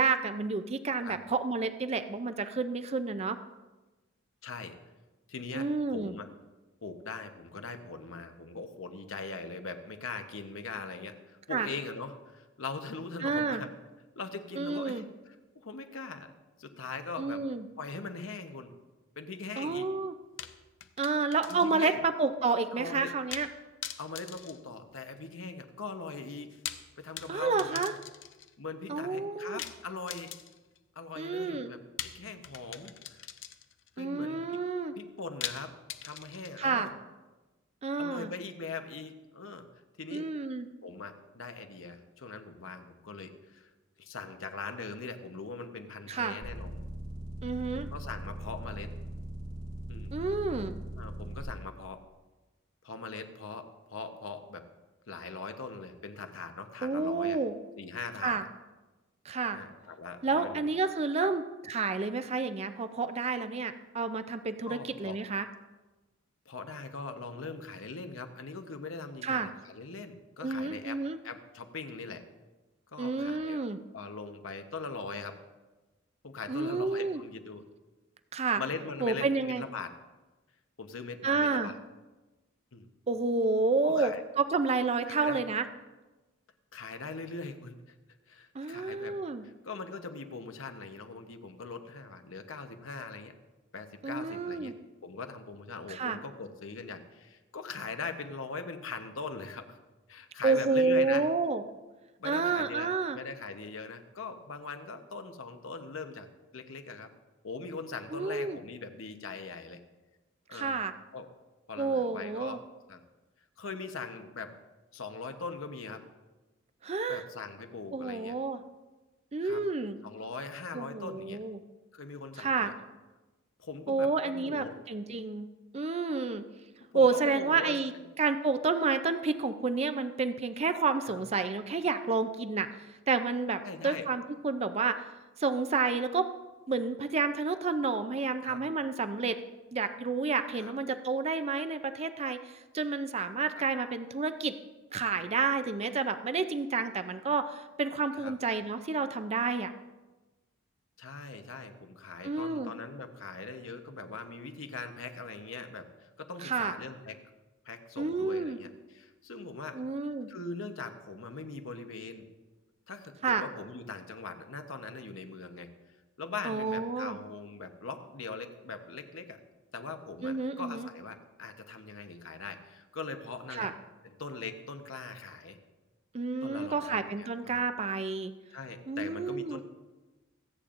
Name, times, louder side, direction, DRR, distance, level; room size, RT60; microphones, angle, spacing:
voice 1, 0.0-3.4 5.5-6.1 11.5-11.7 13.2-13.6 14.6-15.0 17.2-17.7 19.6-20.1 21.0-23.5 27.3-27.9 28.9-29.6 31.2-31.7 34.0-35.0 36.6-36.9 37.8-38.3 40.1-40.7 46.1-46.3 47.4-47.9 50.1-50.8 56.8-57.5 58.2-58.4 59.3-59.6 60.2-65.5 69.2-69.5 70.4-71.2 73.0-73.8 76.5-77.2 78.3-78.6 79.0-79.6 81.2-81.7 83.1-85.7 88.5-89.4 94.0-94.7 95.9-96.2 100.4-101.6 102.2-103.2 108.1-108.6 110.5-110.9 111.8-112.6 116.8-117.2 117.9-118.6 119.3-120.0 120.7-121.6 122.4-122.7 123.9-125.5 125.7-126.4 126.9-127.9 128.2-135.0 135.4-136.3 136.7-139.4 139.7-144.6 144.9-149.7 152.2-152.7 156.4-156.7 158.0-158.6 159.7-160.3 163.2-163.4 166.4-167.2 170.2-170.9 173.5-173.7 176.1-178.3 178.9-179.6, right 4 dB, 30° right, 11 dB, 0.5 m, -30 dB
voice 2, 4.4-4.8 5.3-6.3 6.8-13.7 14.1-16.3 16.6-17.4 17.8-18.7 19.2-19.9 21.5-22.0 22.7-23.1 24.0-26.5 27.0-28.0 28.6-30.3 31.0-33.3 34.0-34.6 35.0-35.7 36.0-36.9 38.0-39.7 40.0-40.3 40.8-43.7 44.0-46.8 47.7-48.9 49.9-50.2 51.0-52.0 52.8-54.6 55.1-57.4 57.8-58.4 59.5-60.7 61.2-61.3 64.6-65.2 66.5-72.2 72.9-73.6 73.9-75.4 76.2-77.6 78.4-79.9 80.8-81.7 82.7-82.9 83.8-84.2 85.1-85.4 86.7-87.8 88.3-89.2 89.4-93.4 93.7-94.7 95.0-99.8 100.1-101.3 102.2-106.3 106.5-107.1 107.4-109.8 110.5-110.8 111.1-111.3 111.7-113.0 113.6-114.6 114.9-116.0 117.1-118.4 119.4-119.6 120.0-121.4 121.9-122.7 123.6-124.8 126.8-128.0 131.1-131.2 133.6-134.1 138.4-138.6 140.5-140.7 143.5-143.6 148.2-148.3 151.0-157.2 157.6-159.8 160.3-162.3 162.9-165.7 166.2-169.4 169.7-173.7 174.0-175.6 176.4-177.6 178.5-179.6, left 4 dB, 90° left, 7 dB, 0.9 m, -41 dB
sound 1, 20.4-21.9 22.2-22.3 23.3-23.5 23.8-25.4 26.4-28.5 29.6-30.8 32.0-33.9 35.4-36.8, left 11 dB, 70° left, 0.6 m, -42 dB
sound 2, 46.4-51.4, right 1 dB, 90° right, 3.5 m, -40 dB
25.0 x 8.6 x 2.5 m, 1.2 s
head